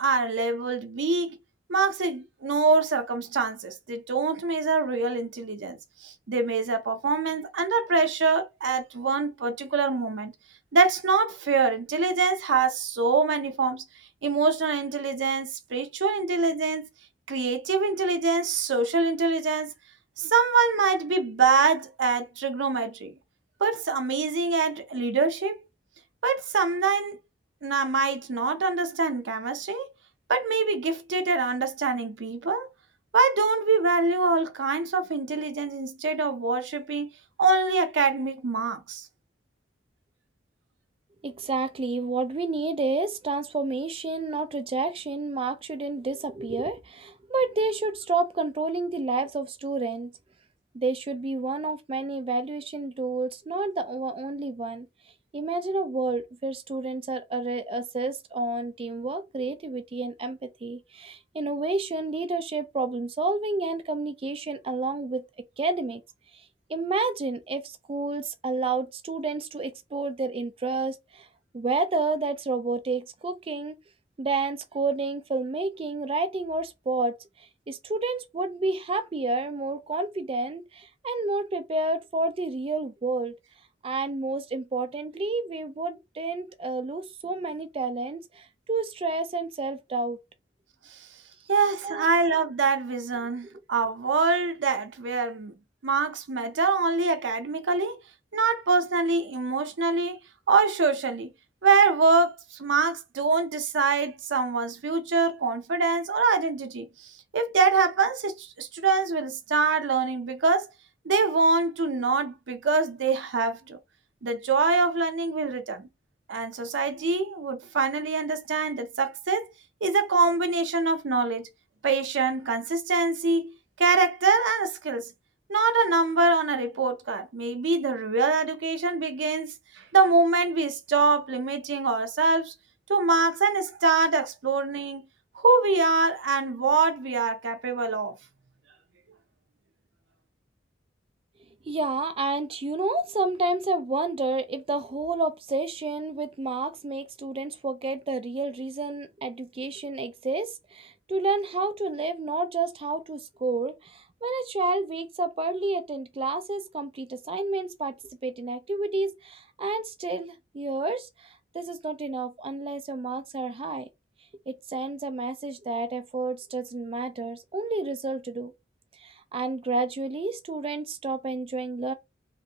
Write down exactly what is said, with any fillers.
are labeled weak, marks ignore circumstances. They don't measure real intelligence. They measure performance under pressure at one particular moment. That's not fair. Intelligence has so many forms: emotional intelligence, spiritual intelligence, creative intelligence, social intelligence. Someone might be bad at trigonometry, but amazing at leadership. But someone na- might not understand chemistry, but may be gifted at understanding people. Why don't we value all kinds of intelligence instead of worshipping only academic marks? Exactly. What we need is transformation, not rejection. Marks shouldn't disappear, but they should stop controlling the lives of students. They should be one of many evaluation tools, not the o- only one. Imagine a world where students are arra- assessed on teamwork, creativity, and empathy, innovation, leadership, problem solving, and communication along with academics. Imagine if schools allowed students to explore their interests, whether that's robotics, cooking, dance, coding, filmmaking, writing, or sports. Students would be happier, more confident, and more prepared for the real world. And most importantly, we wouldn't uh, lose so many talents to stress and self doubt. Yes, I love that vision. A world that where marks matter only academically, not personally, emotionally, or socially. Where work marks don't decide someone's future, confidence, or identity. If that happens, st- students will start learning because they want to, not because they have to. The joy of learning will return, and society would finally understand that success is a combination of knowledge, patience, consistency, character, and skills, not a number on a report card. Maybe the real education begins the moment we stop limiting ourselves to marks and start exploring who we are and what we are capable of. Yeah, and you know, sometimes I wonder if the whole obsession with marks makes students forget the real reason education exists, to learn how to live, not just how to score. When a child wakes up early, attend classes, complete assignments, participate in activities, and still hears, this is not enough unless your marks are high. It sends a message that efforts doesn't matter, only result to do. And gradually students stop enjoying learning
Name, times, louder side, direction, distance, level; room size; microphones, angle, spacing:
voice 1, 0.0-1.4 1.7-10.3 10.7-13.8 14.2-16.9 17.3-19.7 20.2-23.1 23.6-25.5 26.2-27.2 27.6-29.9 30.3-32.7 33.1-37.1 37.4-39.1 90.9-91.0 91.5-95.5 95.8-98.0 98.3-100.2 100.5-101.3 101.6-106.9 107.3-110.7 111.1-113.8 114.2-115.9 116.3-119.5 119.8-121.5 121.8-123.5 123.8-125.1 125.5-132.5 132.9-135.0 135.3-138.1, right 4 dB, 90° right, 0.6 m, -24 dB
voice 2, 41.2-50.1 50.7-54.9 55.3-65.2 65.6-66.0 66.7-71.3 71.5-73.8 74.2-77.1 77.7-83.3 83.8-90.2 91.8-92.1 141.6-157.9 158.2-163.9 164.5-168.5 169.0-171.9, right 3 dB, 30° right, 0.4 m, -30 dB
3.1 x 2.5 x 2.7 m
head